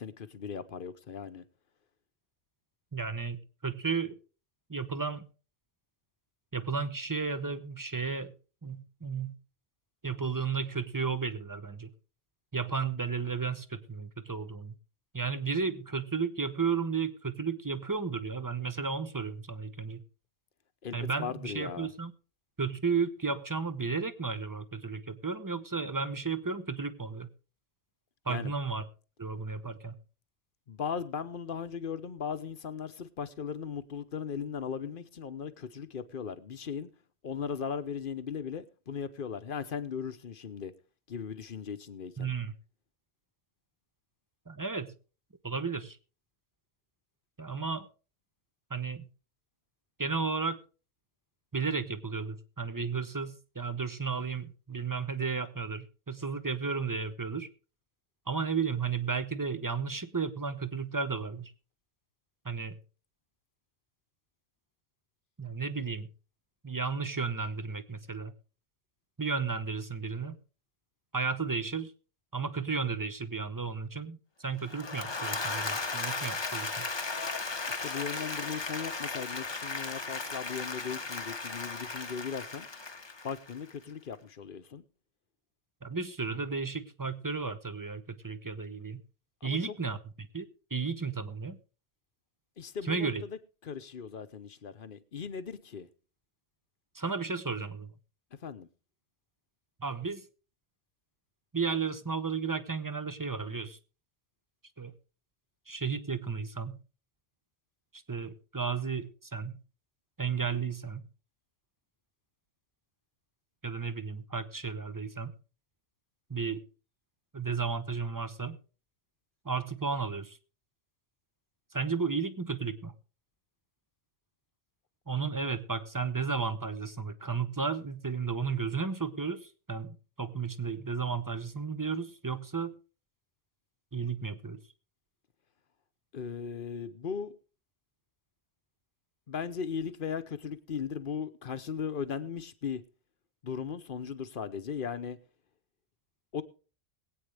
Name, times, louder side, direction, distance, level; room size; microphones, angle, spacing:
voice 1, 0.0-1.4 20.8-21.9 28.3-28.6 30.7-36.9 37.2-40.7 41.1-42.3 77.7-82.7 83.2-84.8 89.4-89.8 92.6-93.4 93.6-95.9 98.4-98.7 136.1-137.3 139.3-142.8 143.4-145.2 146.3-146.4, left 7 dB, 50° left, 1.0 m, -37 dB
voice 2, 2.9-4.2 4.7-5.3 6.5-8.3 8.6-9.4 10.0-11.9 12.5-14.7 15.1-20.0 20.9-22.1 22.6-27.3 28.2-28.8 29.2-30.0 42.2-42.5 44.5-45.0 45.4-46.0 47.4-47.9 48.7-49.1 50.0-50.6 51.5-57.5 58.3-61.5 62.4-62.8 65.4-66.1 66.6-68.3 69.2-70.4 71.1-71.9 72.3-76.9 85.8-89.0 89.4-90.4 90.7-91.6 92.8-93.2 96.9-97.9 99.8-100.2 101.5-103.8 104.8-104.9 105.7-106.8 107.9-109.6 110.2-111.0 113.6-115.4 116.3-116.6 117.3-118.6 119.4-120.4 121.7-122.9 125.1-132.7 133.9-134.6, right 5 dB, 20° right, 0.8 m, -33 dB
Applause / Crowd, 74.6-83.8, left 3 dB, 25° left, 0.8 m, -36 dB
21.5 x 8.8 x 3.4 m
omnidirectional pair, 1.2 m